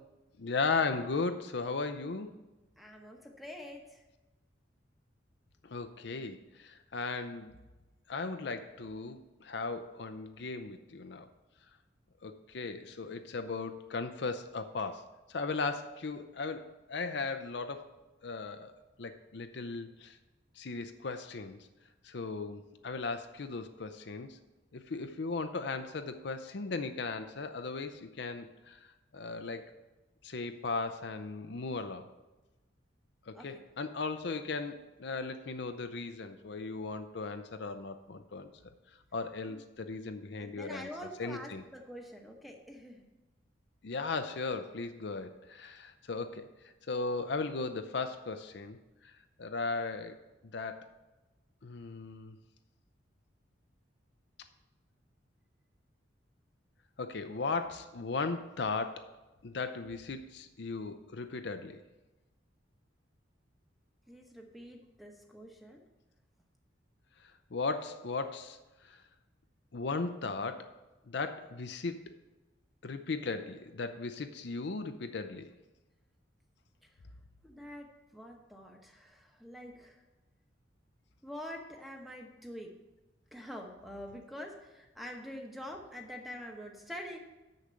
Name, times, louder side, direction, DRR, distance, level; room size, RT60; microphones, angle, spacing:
voice 1, 0.4-2.3 5.6-7.5 8.1-11.3 12.2-15.0 15.3-17.9 18.2-18.7 19.0-20.2 20.6-21.6 22.0-24.4 24.7-28.8 29.1-29.6 30.2-32.1 33.3-38.5 39.1-40.9 41.2-41.6 43.8-46.5 46.9-48.8 49.4-50.2 50.4-50.8 51.6-52.4 57.0-59.1 59.4-61.8 67.5-68.6 68.8-69.0 69.7-70.7 71.1-72.0 72.8-75.5, left 4 dB, 60° left, 8 dB, 0.6 m, -37 dB
voice 2, 2.8-4.0 33.3-33.6 39.5-39.6 40.4-43.0 64.1-65.8 77.4-80.0 81.2-82.8 83.3-87.3, equal, ahead, 2 dB, 1.0 m, -46 dB
6.7 x 6.4 x 7.6 m, 1.1 s
head